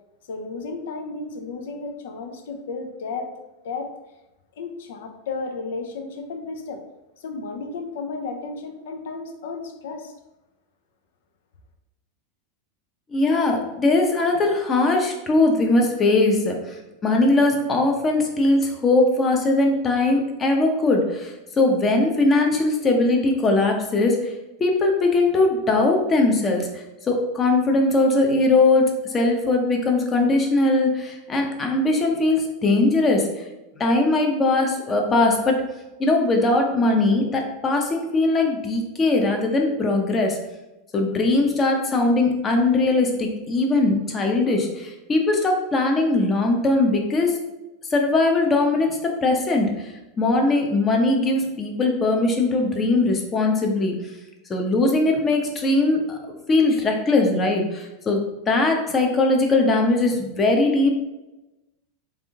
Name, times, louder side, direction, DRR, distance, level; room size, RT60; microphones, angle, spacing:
voice 1, 0.3-3.3 3.6-3.9 4.6-6.8 7.2-10.1, left 4 dB, 75° left, 5 dB, 0.6 m, -33 dB
voice 2, 13.1-24.3 24.6-33.3 33.8-35.6 36.0-40.4 40.9-47.4 47.9-49.9 50.2-53.9 54.5-56.2 56.5-60.9, left 2 dB, 25° left, 2 dB, 0.8 m, -20 dB
3.5 x 2.6 x 3.5 m, 1.0 s
hypercardioid pair, 115°, 0 cm